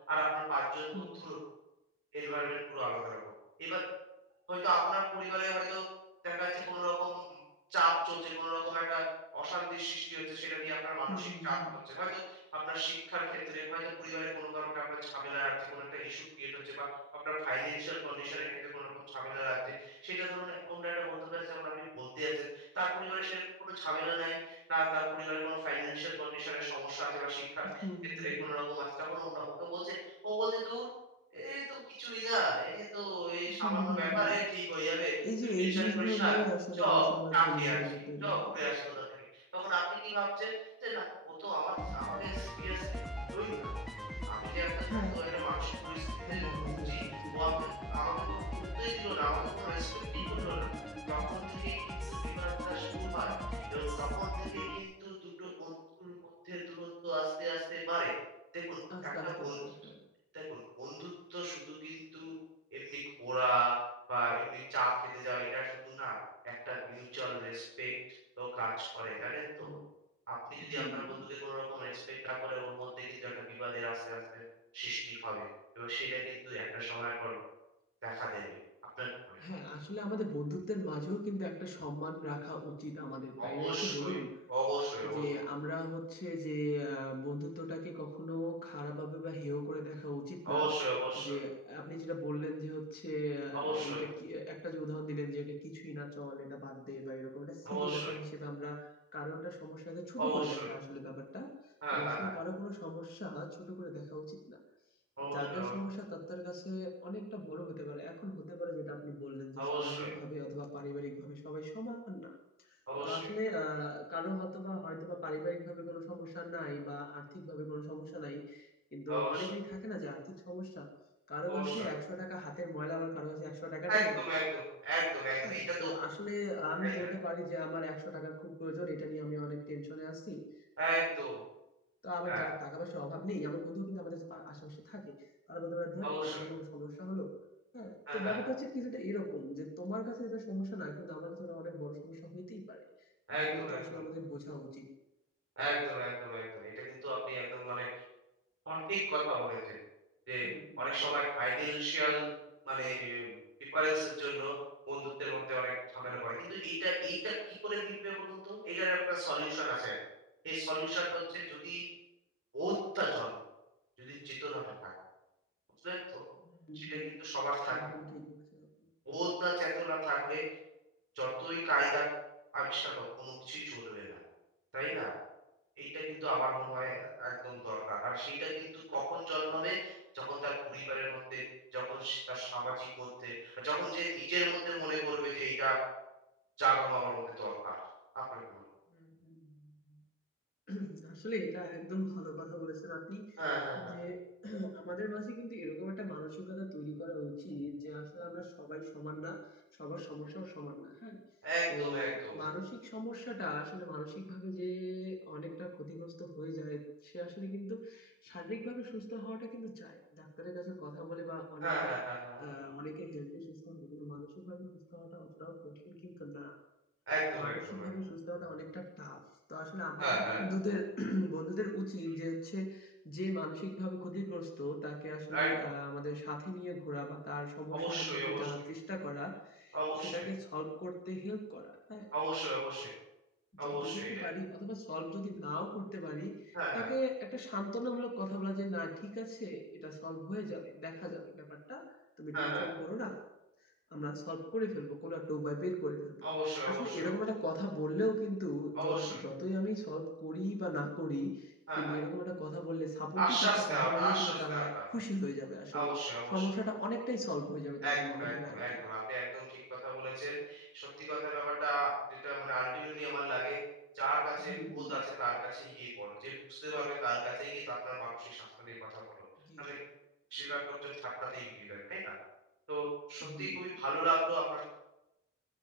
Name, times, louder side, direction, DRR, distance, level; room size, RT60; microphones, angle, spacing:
voice 1, 0.1-1.4 2.1-3.2 3.6-3.8 4.5-5.8 6.2-7.4 7.7-9.0 9.3-11.6 11.8-12.4 12.6-16.7 17.2-18.5 18.7-23.4 23.7-27.8 28.2-30.9 31.3-35.1 35.6-36.3 36.7-37.0 37.3-39.0 39.3-40.5 40.8-43.0 43.3-43.7 44.3-47.0 47.3-50.6 51.1-55.7 56.0-58.1 58.5-59.6 60.3-62.3 62.7-63.8 64.1-66.1 66.4-67.9 68.4-69.7 70.3-70.4 70.7-72.9 73.2-73.3 73.6-74.4 74.7-75.4 75.8-77.4 78.0-78.6 79.0-79.1 83.4-84.2 84.5-85.2 90.5-91.4 93.5-94.0 97.7-98.1 100.2-100.7 101.8-102.3 105.2-105.7 109.6-110.1 112.9-113.3 119.1-119.4 121.5-121.9 123.9-125.9 126.8-127.1 130.8-131.4 132.3-132.5 136.0-136.4 138.1-138.5 143.3-144.0 145.6-147.9 148.7-149.6 150.3-150.5 150.8-152.3 152.7-153.4 153.7-154.5 154.9-159.9 160.4-161.9 162.5-163.3 164.0-164.9 165.8-166.2 166.7-167.7 169.1-170.4 171.1-172.0 172.5-174.2 174.7-175.1 175.8-181.4 181.7-185.8 186.6-187.8 188.1-188.6 193.4-193.9 201.4-202.4 211.6-212.4 217.1-217.9 220.0-220.4 225.3-225.7 227.7-228.5 229.7-230.3 232.1-232.9 233.6-234.2 236.5-236.9 242.3-242.7 246.2-247.1 248.7-249.2 251.7-252.0 253.2-254.9 255.7-256.3 257.8-262.0 262.2-263.6 263.9-266.3 266.6-268.4 268.7-269.0 269.6-269.8 270.3-272.1 272.7-274.6, right 2 dB, 85° right, -5 dB, 7.1 m, -36 dB
voice 2, 0.9-1.3 11.1-11.8 27.8-28.5 33.5-34.4 35.2-38.6 44.8-45.3 46.3-47.3 50.2-50.6 58.9-59.9 69.1-69.2 69.6-69.8 70.7-71.3 79.4-84.3 85.1-90.7 91.2-98.9 99.1-101.5 101.9-104.6 105.2-112.3 113.0-120.9 121.3-124.2 125.4-130.4 132.0-135.1 135.5-137.3 137.7-142.8 143.3-144.8 150.4-150.9 166.4-168.7 188.9-189.7 190.7-193.4 193.8-199.4 199.8-201.2 201.7-212.0 212.4-214.7 214.9-216.5 217.3-219.2 219.5-229.7 230.1-232.1 233.6-241.8 242.2-243.1 243.9-246.2 246.6-253.4 253.7-255.9 256.3-258.6 264.5-264.9 269.5-269.6 273.2-273.6, left 1 dB, 50° left, 0 dB, 2.8 m, -40 dB
sound 1, 41.8-54.8, equal, ahead, 1.2 m, -40 dB
21.5 x 8.2 x 7.6 m, 0.88 s
head